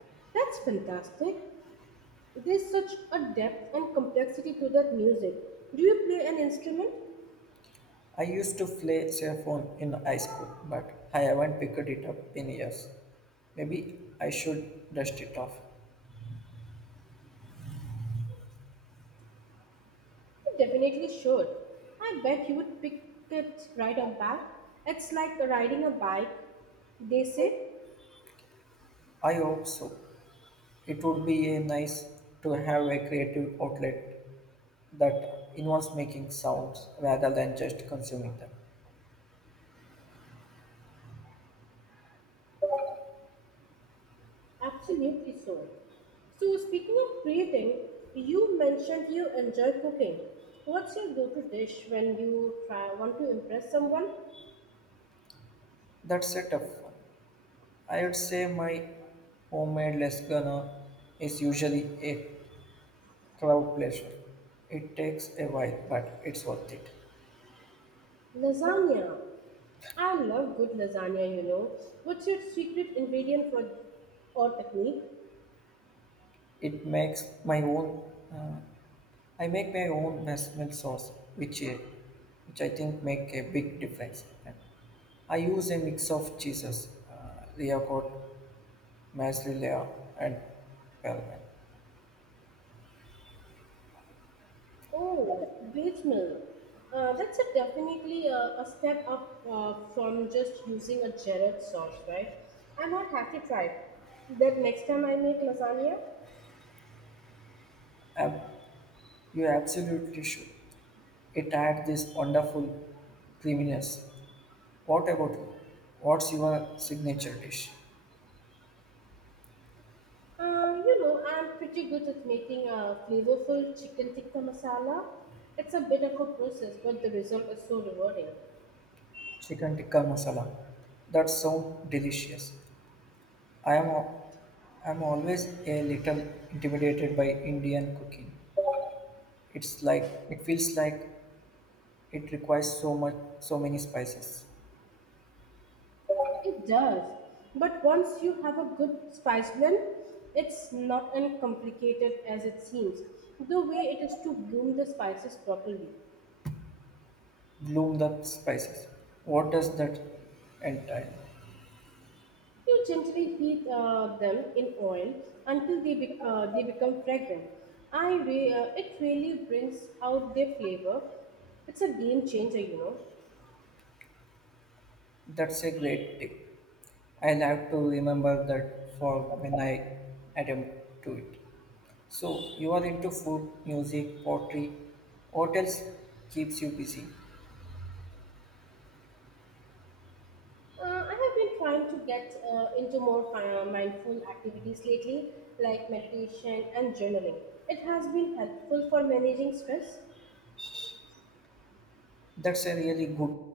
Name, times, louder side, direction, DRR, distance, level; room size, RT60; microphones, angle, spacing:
voice 1, 0.3-1.4 2.4-5.3 5.7-6.9 20.4-21.5 22.0-22.9 23.3-24.4 24.9-26.3 27.0-27.5 44.6-45.7 46.4-47.8 48.1-50.2 50.7-54.1 68.3-69.2 70.0-71.7 72.0-73.7 74.3-75.0 94.9-95.4 95.7-96.4 96.9-102.3 102.8-103.7 104.3-106.0 120.4-125.1 125.7-128.3 129.1-129.5 146.4-147.1 147.5-148.9 149.3-149.8 150.3-152.9 153.4-155.9 162.7-165.1 165.5-167.5 167.9-169.7 170.0-171.0 171.8-173.0 190.8-195.2 195.6-197.4 197.7-200.0, right 5 dB, 20° right, 6 dB, 0.4 m, -30 dB
voice 2, 8.2-10.8 11.1-12.8 13.6-13.8 14.2-14.6 14.9-15.5 16.3-16.4 17.6-18.2 27.4-27.5 29.2-29.9 30.9-32.0 32.4-33.9 34.9-35.2 35.5-38.3 42.6-43.0 56.0-56.6 57.9-58.8 59.5-60.7 61.2-62.2 63.4-64.1 64.7-66.8 69.8-69.9 76.6-77.9 78.3-78.6 79.4-81.1 81.4-81.8 82.6-84.1 85.3-88.0 89.1-89.9 90.2-90.4 91.0-91.4 95.3-95.4 108.2-108.4 109.3-110.4 111.3-112.7 113.4-114.0 114.9-115.5 116.0-117.7 129.5-130.5 131.1-132.5 133.6-134.1 134.8-138.3 138.6-138.9 139.5-140.9 142.1-144.3 146.1-146.5 153.7-153.8 157.6-158.8 159.3-160.0 160.6-161.2 161.5-161.6 166.5-166.6 175.3-176.3 177.2-178.6 179.0-179.8 180.4-180.7 181.0-181.2 182.1-184.7 185.3-185.8 186.3-187.1 200.6-201.0 202.4-203.3, right 1 dB, ahead, 5 dB, 0.7 m, -31 dB
12.5 x 8.3 x 6.0 m, 1.2 s
supercardioid pair, 130°, 46 cm